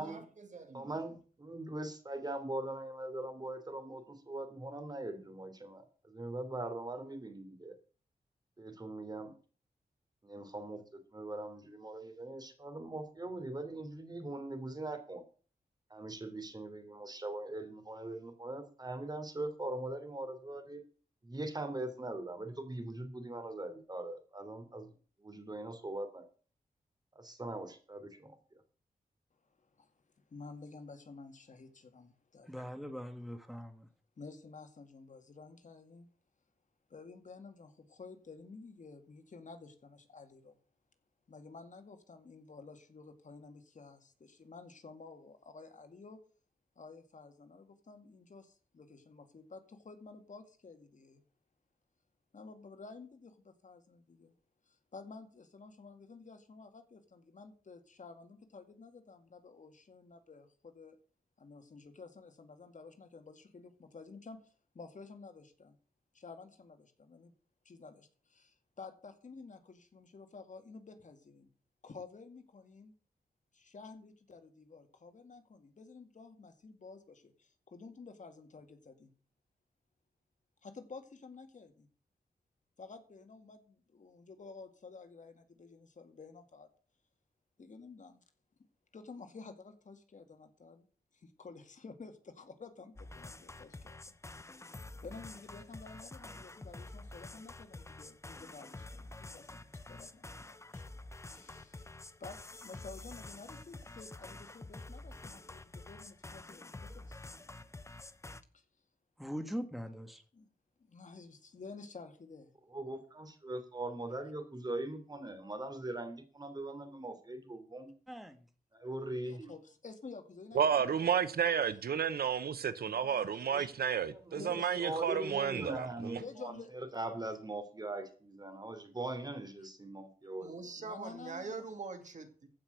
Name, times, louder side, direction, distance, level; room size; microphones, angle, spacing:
voice 1, 0.0-0.9 130.4-132.5, right 4 dB, 50° right, 2.3 m, -44 dB
voice 2, 0.7-7.7 8.6-9.3 10.2-10.8 11.1-15.2 15.9-20.8 21.2-24.9 25.2-26.2 27.1-28.4 112.7-117.9 118.7-119.5 123.5-123.7 124.1-130.5, right 2 dB, 25° right, 3.1 m, -41 dB
voice 3, 29.6-29.9 30.3-32.7 34.2-36.1 36.9-40.6 41.3-46.2 46.8-51.2 52.3-54.3 54.7-61.0 61.4-65.8 66.1-67.3 67.6-71.5 71.8-72.9 73.5-79.1 80.6-81.9 82.8-86.7 87.6-88.2 88.9-90.9 91.1-94.0 94.4-94.7 95.0-100.8 101.3-101.9 102.2-107.4 108.5-108.6 110.3-110.5 110.8-112.5 119.3-121.5 122.8-123.4 124.3-124.9 126.2-126.7 130.8-131.7, left 4 dB, 55° left, 2.2 m, -52 dB
voice 4, 32.5-33.9 109.2-110.2 118.1-118.4, equal, ahead, 1.6 m, -42 dB
sound 1, 93.0-108.4, left 2 dB, 20° left, 0.8 m, -49 dB
voice 5, 120.5-126.2, right 8 dB, 80° right, 0.8 m, -31 dB
15.0 x 5.8 x 7.9 m
wide cardioid pair, 110°, 16 cm